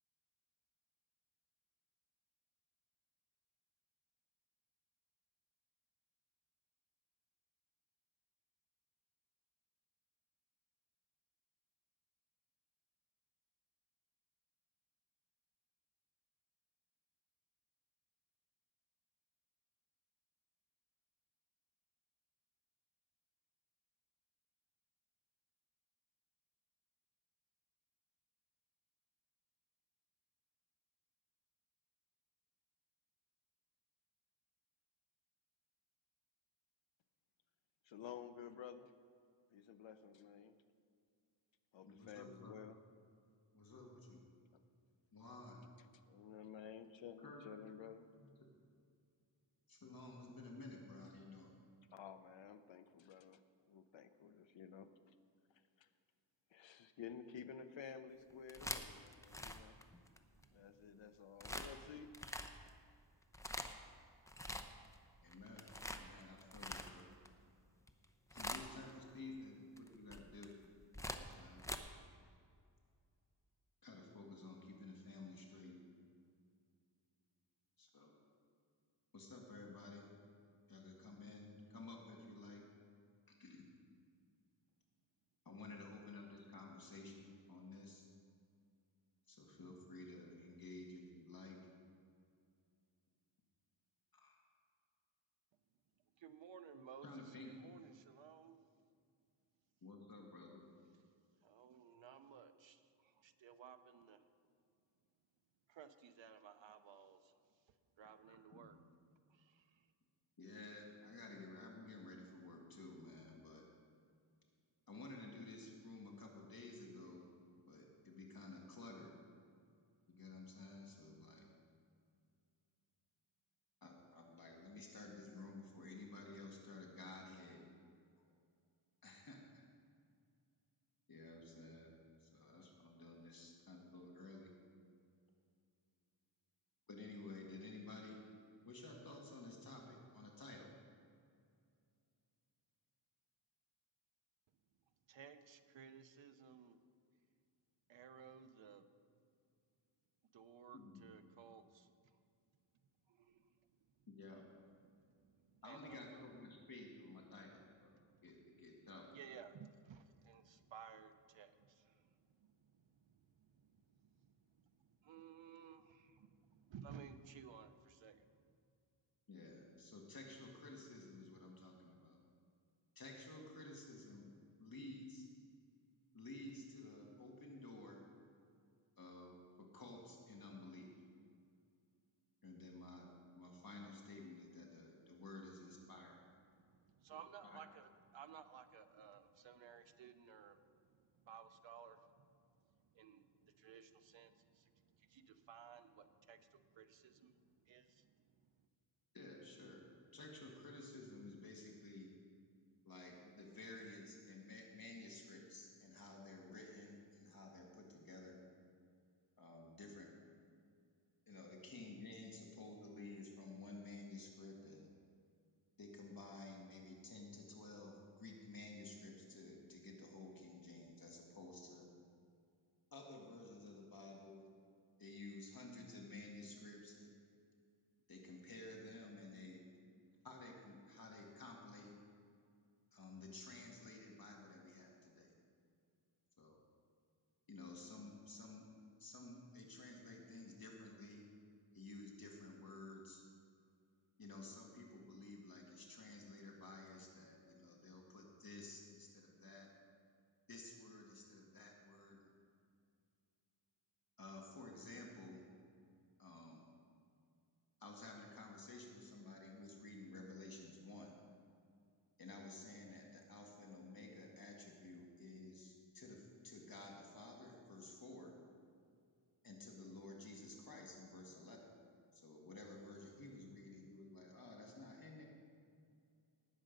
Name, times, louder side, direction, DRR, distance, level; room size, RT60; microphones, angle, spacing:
voice 1, 37.8-38.9 39.5-40.6 41.7-42.8 46.1-48.1 51.9-53.4 53.7-54.9 55.8-55.9 56.5-59.8 60.5-62.1, left 8 dB, 70° left, 11 dB, 0.8 m, -53 dB
voice 2, 41.9-42.6 43.5-44.2 45.1-45.6 47.2-47.4 48.2-48.3 49.7-51.5 65.2-67.1 68.3-70.5 71.0-71.6 73.8-75.8 77.8-78.1 79.1-80.1 80.7-82.7 83.3-83.7 85.5-88.1 89.3-91.6 94.1-94.4 97.0-97.7 99.8-100.6 108.3-108.7 110.4-113.6 114.9-117.3 117.7-119.1 120.1-121.5 123.8-127.7 128.2-128.3 129.0-129.7 131.1-131.9 132.2-134.5 136.9-138.2 138.6-140.7 150.7-151.1 154.1-154.4 155.6-157.9 158.2-159.1 169.3-172.2 173.0-174.3 174.6-175.3 176.1-178.0 179.0-180.9 182.4-183.1 183.3-186.2 187.4-187.6 199.1-202.1 202.9-208.4 209.4-210.1 211.3-214.9 215.8-221.9 222.9-224.5 225.0-227.1 228.1-229.6 230.2-231.9 232.9-235.3 236.4-236.6 237.5-238.7 239.0-241.3 241.7-243.2 244.2-249.7 250.5-252.3 254.2-255.4 256.2-256.7 257.8-261.1 262.2-268.3 269.4-271.7 272.1-275.2, left 2 dB, 50° left, 0 dB, 1.8 m, -54 dB
sound 1, 58.3-60.4 61.4-61.7 62.1-62.7 63.2-63.9 64.3-65.0 65.3-67.3 67.8-68.0 68.3-68.9 69.8-71.8, left 1 dB, 5° left, 0.7 m, -45 dB
voice 3, 59.1-61.1 62.5-62.7 96.2-98.6 101.4-104.2 105.7-107.3 108.0-108.8 109.3-109.9 145.1-146.8 147.9-148.9 150.3-152.1 153.1-153.5 155.1-156.3 157.9-158.8 159.1-168.4 186.5-192.3 192.6-198.5, right 8 dB, 70° right, 10 dB, 0.8 m, -59 dB
19.0 x 7.6 x 5.2 m, 2.3 s
wide cardioid pair, 90°, 47 cm